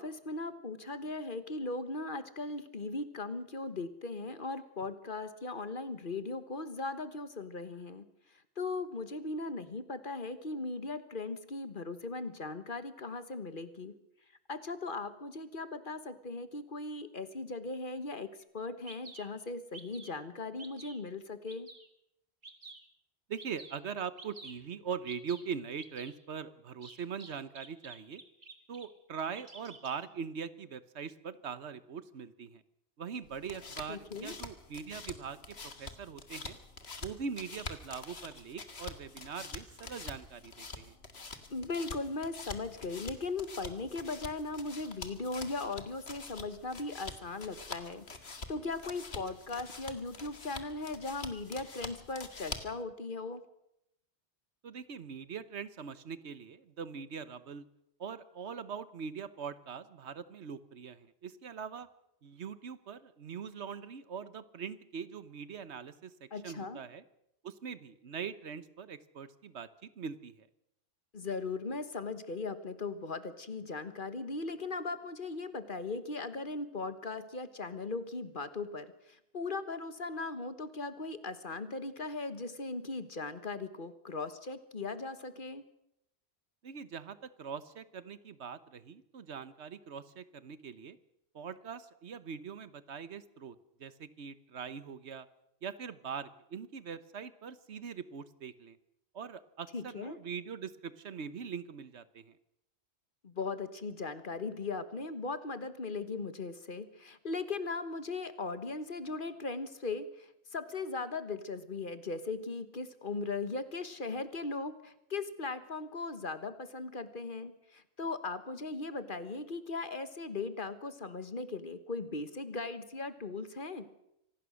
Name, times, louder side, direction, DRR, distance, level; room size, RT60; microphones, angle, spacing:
voice 1, 0.0-8.0 8.6-13.9 14.5-18.3 18.5-21.7 33.9-34.4 41.5-48.0 48.5-53.4 66.3-66.8 71.1-85.6 99.7-100.2 103.2-123.9, left 3 dB, 50° left, 12 dB, 1.5 m, -38 dB
Bird vocalization bird call bird song, 18.4-18.5 18.9-19.3 19.7-20.2 20.6-21.0 21.5-21.9 22.4-22.9 23.4-23.7 24.2-24.6 25.0-25.4 25.8-26.1 26.8-28.9 29.2-30.0, right 3 dB, 45° right, 2.2 m, -50 dB
voice 2, 23.3-28.2 28.7-32.6 33.0-36.6 37.0-41.0 54.6-57.7 58.0-61.9 62.2-67.0 67.4-70.5 86.6-91.0 91.3-95.3 95.6-98.8 99.1-102.4, right 6 dB, 80° right, 15 dB, 1.3 m, -42 dB
sound 1, 33.2-52.8, left 3 dB, 65° left, 2.1 m, -46 dB
25.5 x 18.0 x 6.4 m, 0.81 s
omnidirectional pair, 1.1 m